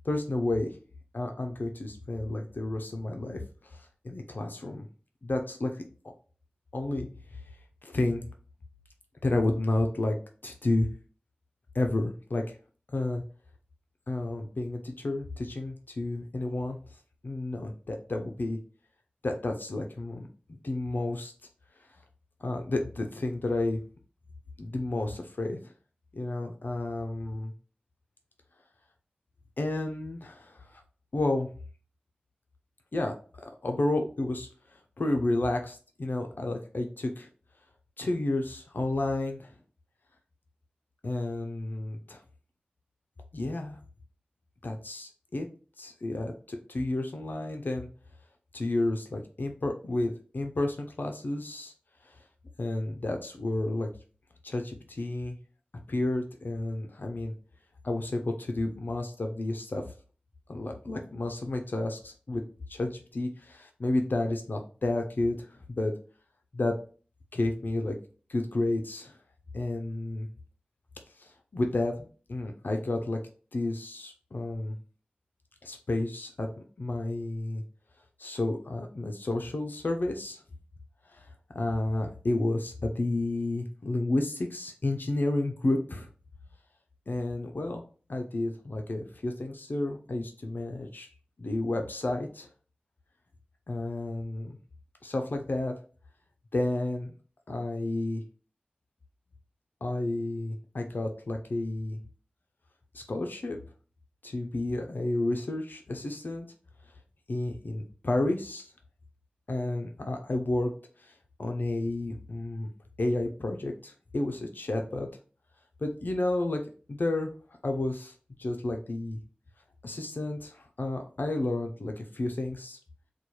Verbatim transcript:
There's no way uh, I'm going to spend like the rest of my life in a classroom. That's like the o- only thing that I would not like to do ever. Like uh, uh, being a teacher, teaching to anyone. No, that that would be that. That's like um, the most uh, the the thing that I the most afraid. You know. Um, and well, yeah. uh, Overall, it was pretty relaxed. You know, I like I took two years online, and yeah, that's it. Yeah, two, two years online, then two years like in per- with in person classes, and that's where like ChatGPT appeared, and I mean, I was able to do most of the stuff, a lot- like most of my tasks with ChatGPT. Maybe that is not that good, but that gave me like good grades, and with that, mm, I got like this um, space at my so uh, my social service. Uh, it was at the linguistics engineering group, and well, I did like a few things there. I used to manage the website and stuff like that. Then I I I got like a scholarship to be a research assistant in, in Paris, and I, I worked on a um, A I project. It was a chatbot, but you know, like there, I was just like the assistant. Uh, I learned like a few things,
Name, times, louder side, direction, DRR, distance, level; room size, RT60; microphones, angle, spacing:
voice 1, 0.0-0.8 1.1-4.9 5.2-5.9 6.7-7.1 7.8-8.2 9.2-10.9 11.7-12.6 12.9-13.2 14.1-16.8 17.2-18.6 19.2-20.3 20.6-21.3 22.4-23.8 24.6-25.7 26.1-27.5 29.6-30.8 31.1-31.5 32.9-37.3 38.0-39.5 41.0-42.2 43.3-43.8 44.6-45.5 45.8-47.9 48.5-51.7 52.0-52.2 52.6-53.9 54.4-55.4 55.9-57.3 57.8-59.8 60.5-62.4 62.7-65.9 66.5-66.8 67.3-68.0 68.3-69.2 69.5-70.3 71.2-73.2 73.5-74.8 75.6-76.5 76.8-77.6 78.2-80.4 81.1-81.3 81.5-86.1 87.1-87.8 88.1-91.1 91.4-92.5 93.7-94.6 95.0-95.7 96.5-97.1 97.5-98.2 99.8-102.0 102.9-103.6 104.2-106.5 107.3-108.7 109.5-110.7 111.0-112.7 113.0-115.1 115.8-116.6 116.9-117.3 117.6-118.1 118.4-119.2 119.8-122.8, left 2 dB, 70° left, 4 dB, 0.5 m, -31 dB
4.2 x 2.3 x 3.0 m, 0.39 s
wide cardioid pair, 50°, 3 cm